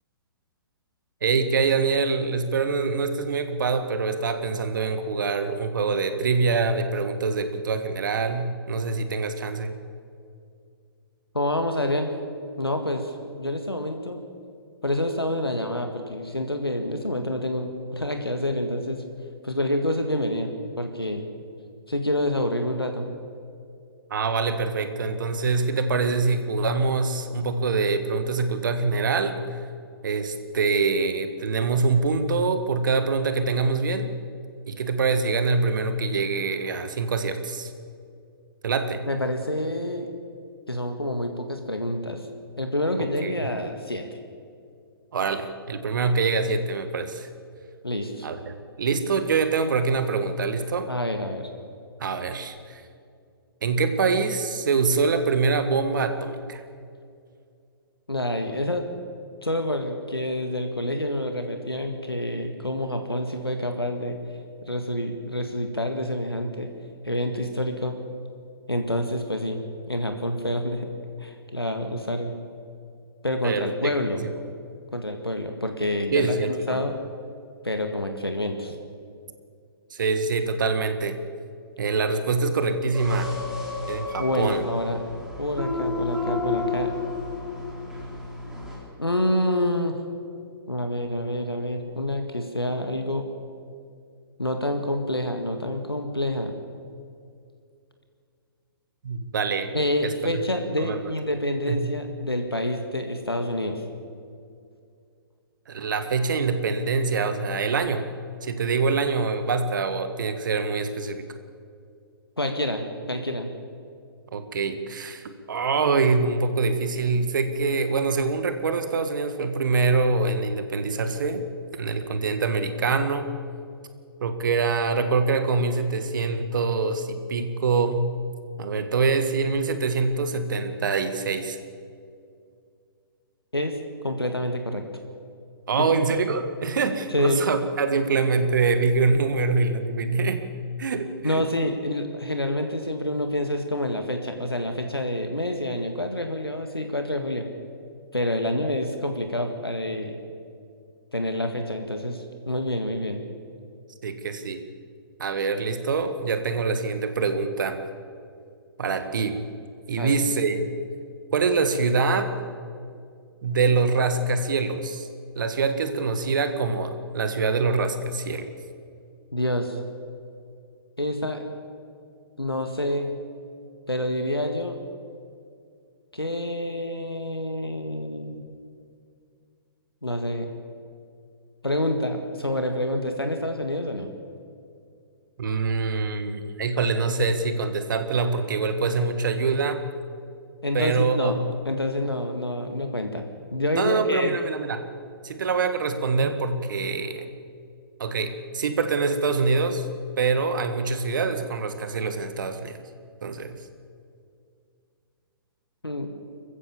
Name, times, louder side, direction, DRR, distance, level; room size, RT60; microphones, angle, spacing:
voice 1, 1.2-9.8 24.1-29.4 30.0-34.1 34.7-37.7 38.6-39.1 43.2-43.5 45.1-47.3 48.2-50.9 52.0-52.8 53.6-56.6 73.4-73.7 76.1-76.8 79.9-81.2 81.8-83.3 83.9-84.6 99.0-99.7 100.0-100.1 100.6-101.1 101.7-102.0 105.7-108.1 108.4-111.3 114.3-121.5 121.8-123.3 124.2-128.1 128.6-131.6 135.7-140.5 140.8-141.4 154.0-154.6 155.2-157.8 158.8-159.4 159.9-160.7 161.3-162.3 163.4-165.1 165.4-168.5 185.4-189.8 190.7-191.5 193.7-194.8 195.2-197.3 198.0-199.9 200.2-202.8 203.2-203.6, right 4 dB, 55° right, 9 dB, 1.9 m, -24 dB
voice 2, 11.3-12.1 12.6-14.2 14.8-19.0 19.4-20.5 20.8-21.3 21.9-23.1 39.1-40.1 40.7-42.2 42.6-44.1 47.8-48.3 50.9-51.5 58.1-58.9 59.4-64.2 64.7-66.7 67.0-68.0 68.7-69.6 69.9-70.9 71.2-72.3 73.2-74.2 74.9-77.0 77.6-78.8 84.2-85.0 85.4-86.9 89.0-89.9 90.7-93.3 94.4-96.6 99.7-103.8 112.4-113.5 133.5-133.7 134.0-134.8 135.8-135.9 137.1-137.4 141.2-147.5 148.1-150.2 151.1-153.2 160.0-160.2 169.3-169.8 171.0-171.4 172.4-173.1 173.9-174.8 176.1-178.4 180.0-180.5 181.6-184.1 190.6-191.3 191.7-194.3 205.8-206.1, left 1 dB, 85° left, 5 dB, 1.9 m, -27 dB
sound 1, 82.9-88.8, left 3 dB, 5° right, 4.4 m, -31 dB
26.0 x 15.0 x 7.2 m, 2.4 s
figure-of-eight pair, 120°, 12 cm